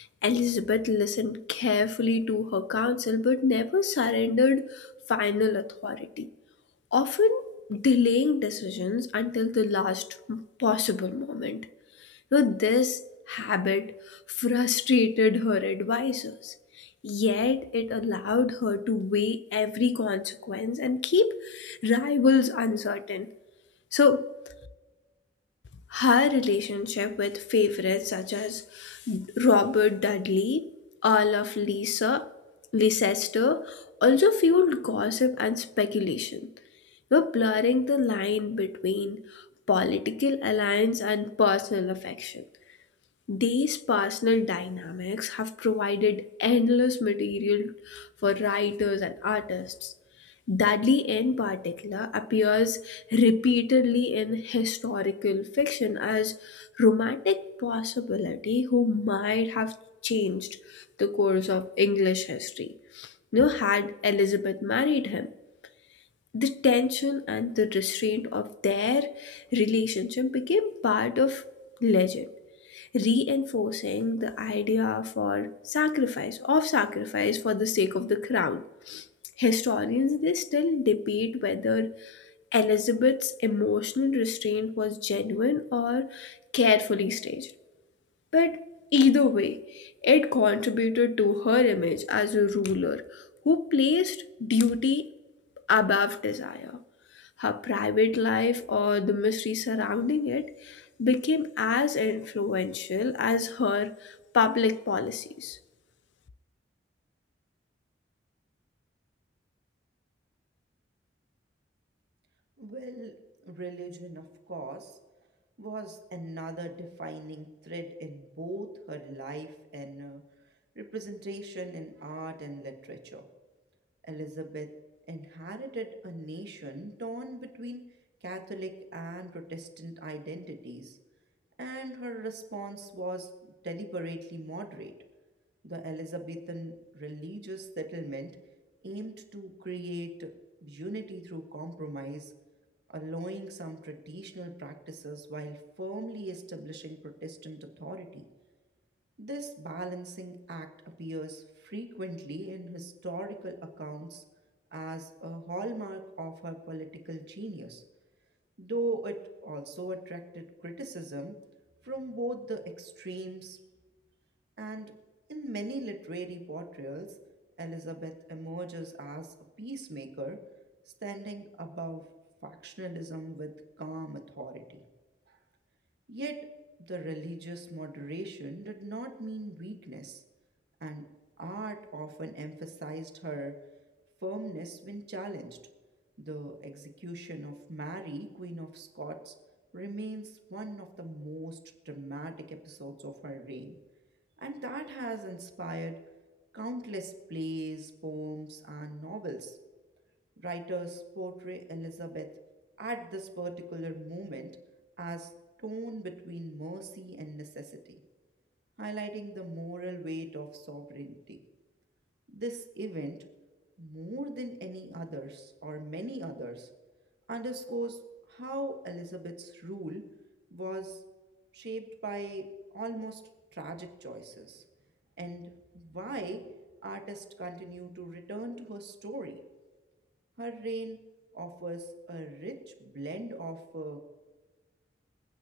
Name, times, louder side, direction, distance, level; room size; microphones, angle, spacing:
voice 1, 0.0-6.3 6.9-11.7 12.3-13.0 13.3-23.3 23.9-24.2 25.9-30.7 31.0-32.3 32.7-36.5 37.1-39.2 39.7-42.4 43.3-49.9 50.5-59.7 60.0-65.3 66.3-71.4 71.8-72.3 72.7-79.0 79.4-82.1 82.5-87.5 88.3-88.6 88.9-95.1 95.7-96.8 97.4-105.6, left 5 dB, 75° left, 0.5 m, -25 dB
voice 2, 112.6-113.1 113.4-115.0 115.6-120.2 120.7-123.3 124.0-124.7 125.1-127.8 128.2-131.0 131.6-133.3 133.6-134.9 135.6-138.3 138.8-140.3 140.6-142.3 142.9-148.2 149.2-154.2 154.7-157.8 158.6-161.4 161.8-163.6 164.6-164.9 165.3-167.1 167.6-170.4 171.0-172.0 172.4-174.8 175.3-175.4 176.1-176.4 176.9-180.2 180.8-181.0 181.4-183.5 184.2-185.6 186.2-189.3 189.7-191.6 191.8-193.8 194.4-196.0 196.5-199.6 200.4-202.3 202.8-204.5 205.0-205.3 205.6-207.7 208.8-211.4 212.3-213.2 213.8-216.7 217.3-218.0 218.3-220.0 220.5-221.0 221.5-222.4 222.7-223.2 223.5-224.6 225.2-226.4 226.8-229.4 230.4-231.0 231.3-234.0, right 1 dB, 65° right, 1.5 m, -39 dB
26.5 x 9.2 x 2.9 m
head